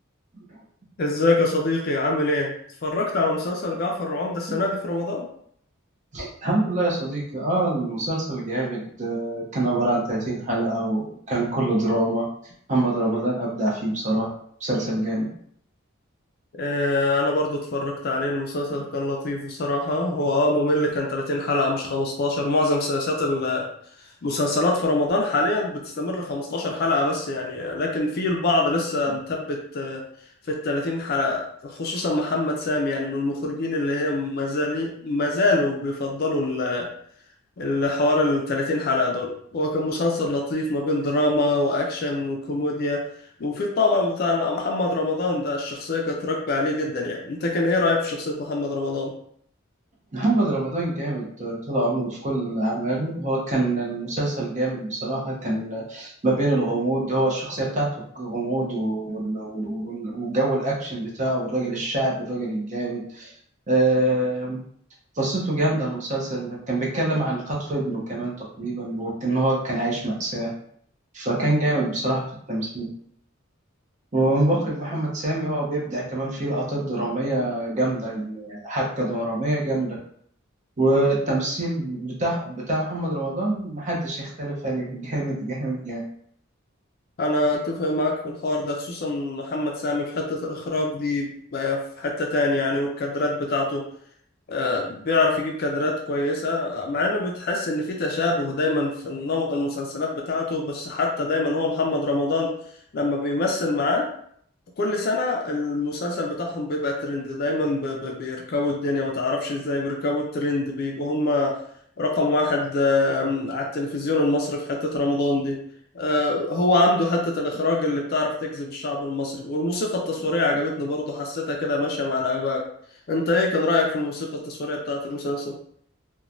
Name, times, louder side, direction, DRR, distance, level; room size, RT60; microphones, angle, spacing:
voice 1, 1.0-2.5 2.8-5.3 16.6-23.6 24.2-30.0 30.5-36.9 37.6-43.0 43.4-49.1 87.2-93.8 94.5-102.5 102.9-104.1 104.8-111.5 112.0-115.6 115.9-122.6 123.1-125.5, left 2 dB, 50° left, 0 dB, 0.4 m, -24 dB
voice 2, 6.1-12.2 12.7-14.3 14.6-15.3 50.1-57.9 58.1-63.3 63.7-64.6 65.2-70.5 71.1-72.9 74.1-80.0 80.8-86.0, right 2 dB, 35° right, -3 dB, 0.7 m, -25 dB
3.0 x 2.2 x 2.5 m, 0.64 s
head